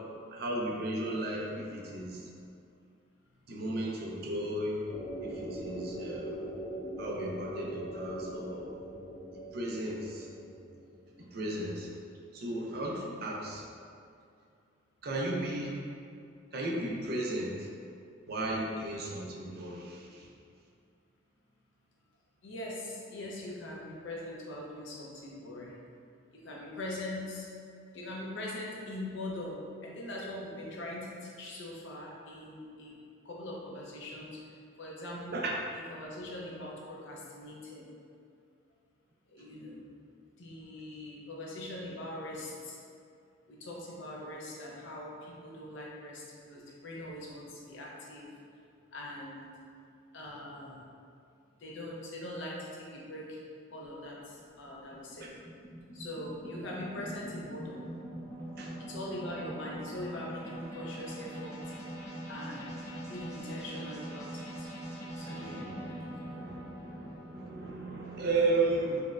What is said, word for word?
how we measure life, if it is the moments of joy, if it is um, how we impacted on task, or the present, the present. So I want to ask, can you be can you be present while doing something boring? Yes, yes, you can be present while doing something boring. You can be present. You can be present in boredom. I think that's what we've been trying to teach so far in a couple of conversations. For example, the conversation about procrastinating, you know, the conversation about rest. We talked about rest and how people don't like rest because the brain always wants to be active, and uh they don't they don't like to take a break, all of that uh that we said. So you can be present in boredom. It's all about your mind. It's all about making conscious effort and being intentional about it. So yeah, I think you can. Um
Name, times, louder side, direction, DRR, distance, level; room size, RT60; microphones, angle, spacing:
voice 1, 0.3-2.3 3.5-4.8 5.2-6.4 7.0-8.6 9.5-10.3 11.2-11.9 12.3-13.6 15.0-15.8 16.5-17.7 18.3-20.3 35.3-35.5 58.6-58.8 65.3-69.0, right 2 dB, 50° right, -2 dB, 0.4 m, -34 dB
sound 1, 4.8-11.3, equal, 70° right, 0.9 m, -41 dB
voice 2, 22.4-25.8 26.3-27.5 27.9-33.0 33.2-35.5 35.7-37.9 39.3-39.8 40.4-42.8 43.5-48.3 48.9-49.5 50.1-50.8 51.6-53.4 53.7-55.3 55.9-57.8 58.8-61.5 62.3-62.8 63.1-64.7 65.1-65.6 66.0-66.5, left 1 dB, 70° left, -3 dB, 0.6 m, -42 dB
sound 2, 53.8-68.1, right 1 dB, 15° left, 0.5 m, -43 dB
4.1 x 2.1 x 2.4 m, 2.3 s
head